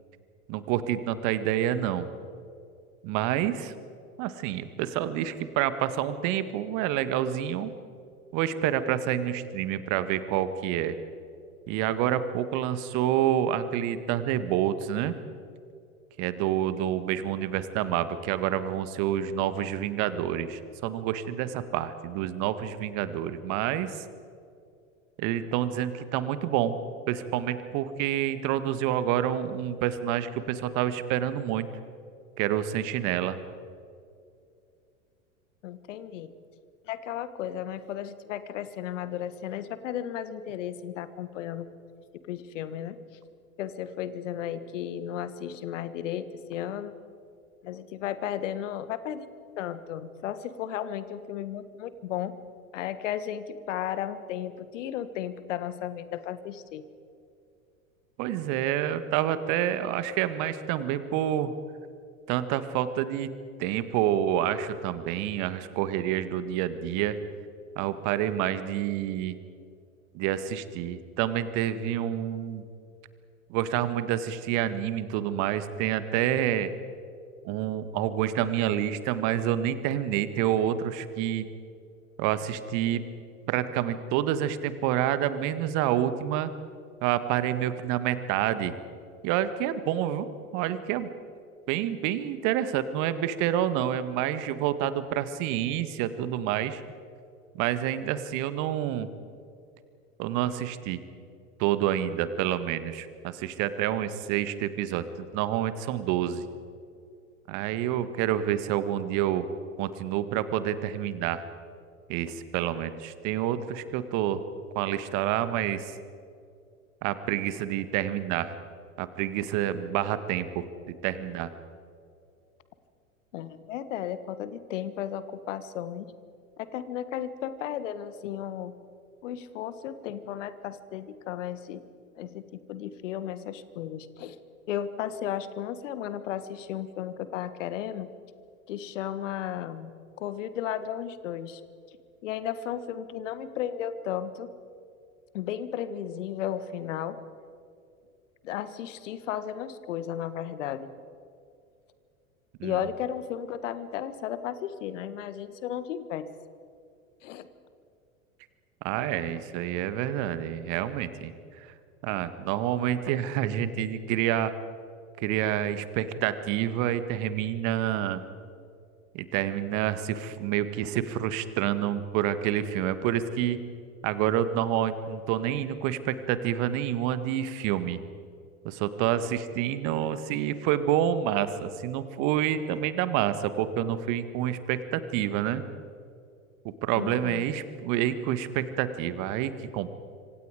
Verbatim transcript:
Não curti tanta ideia não. Mas, assim, o pessoal diz que para passar um tempo é legalzinho. Vou esperar para sair no stream para ver qual que é. E agora há pouco lançou aquele Thunderbolts, né? Que é do, do mesmo universo da Marvel, que agora vão ser os Novos Vingadores. Só não gostei dessa parte, dos Novos Vingadores, mas eles estão dizendo que está muito bom, principalmente porque introduziu agora um, um personagem que o pessoal estava esperando muito, que era o Sentinela. Entendi. É aquela coisa, né? Quando a gente vai crescendo, amadurecendo, a gente vai perdendo mais o interesse em estar acompanhando esse tipo de filme, né? Que você foi dizendo aí que não assiste mais direito esse ano, a gente vai perdendo, vai perdendo tanto. Só se for realmente um filme muito, muito bom, aí é que a gente para um tempo, tira um tempo da nossa vida para assistir. Pois é, eu tava até, eu acho que é mais também por tanta falta de tempo, eu acho também, as correrias do dia a dia, aí eu parei mais de, de assistir. Também teve um Gostava muito de assistir anime e tudo mais. Tem até um, alguns na minha lista, mas eu nem terminei. Tem outros que eu assisti praticamente todas as temporadas, menos a última. Eu parei meio que na metade. E olha que é bom, viu? Olha que é bem, bem interessante. Não é besterol, não. É mais voltado para ciência e tudo mais. Mas ainda assim eu não, eu não assisti todo ainda, pelo menos. Assisti até uns seis episódios. Normalmente são doze. Aí eu quero ver se algum dia eu continuo para poder terminar esse, pelo menos. Tem outros que eu tô com a lista lá, mas a preguiça de terminar. A preguiça barra tempo de terminar. É verdade, é falta de tempo, as ocupações. Aí termina que a gente vai perdendo, assim, o... o esforço e o tempo, né, tá se dedicando a esse, a esse tipo de filme, essas coisas. Eu passei, eu acho que uma semana para assistir um filme que eu tava querendo, que chama Covil de Ladrões dois. E ainda foi um filme que não me prendeu tanto, bem previsível o final. Assisti fazendo as coisas, na verdade. E olha que era um filme que eu tava interessada para assistir, né? Imagina se eu não tivesse. Ah, é, isso aí é verdade, realmente. Ah, normalmente a gente cria, cria expectativa e termina e termina se, meio que se frustrando por aquele filme. É por isso que agora eu normalmente não tô nem indo com expectativa nenhuma de filme. Eu só tô assistindo se foi bom, massa. Se não foi, também dá massa, porque eu não fui com expectativa, né? O problema é ir com expectativa, aí que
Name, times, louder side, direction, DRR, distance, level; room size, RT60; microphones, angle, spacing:
voice 1, 0.5-2.1 3.0-3.7 4.2-7.7 8.3-11.0 11.7-15.1 16.2-24.1 25.2-26.8 27.1-31.7 32.4-33.4 58.2-61.5 62.3-63.3 63.6-67.2 67.8-69.4 70.1-72.6 73.5-76.7 77.5-81.5 82.2-83.0 83.5-86.5 87.0-88.8 89.2-90.3 90.5-91.1 91.7-96.8 97.6-99.1 100.2-101.0 101.6-106.4 107.5-109.5 109.8-111.4 112.1-114.4 114.7-115.9 117.0-118.5 119.0-120.7 121.0-121.5 152.6-152.8 158.8-161.7 162.0-164.5 165.2-168.2 169.1-173.6 174.0-178.0 178.6-185.6 186.8-189.9, right 11 dB, 45° right, 12 dB, 1.7 m, -28 dB
voice 2, 35.6-36.3 36.9-41.7 42.3-43.0 43.6-46.9 47.6-49.3 49.6-52.3 52.7-56.8 123.3-126.1 126.6-128.8 129.2-131.8 132.1-132.4 132.7-134.4 134.7-138.1 138.7-139.9 140.2-141.6 142.2-144.5 145.3-147.2 148.4-150.9 152.6-156.2 157.2-157.5 159.2-159.3 186.9-187.4, left 10 dB, 60° left, 13 dB, 1.6 m, -34 dB
26.0 x 26.0 x 5.0 m, 2.4 s
figure-of-eight pair, 85°, 41 cm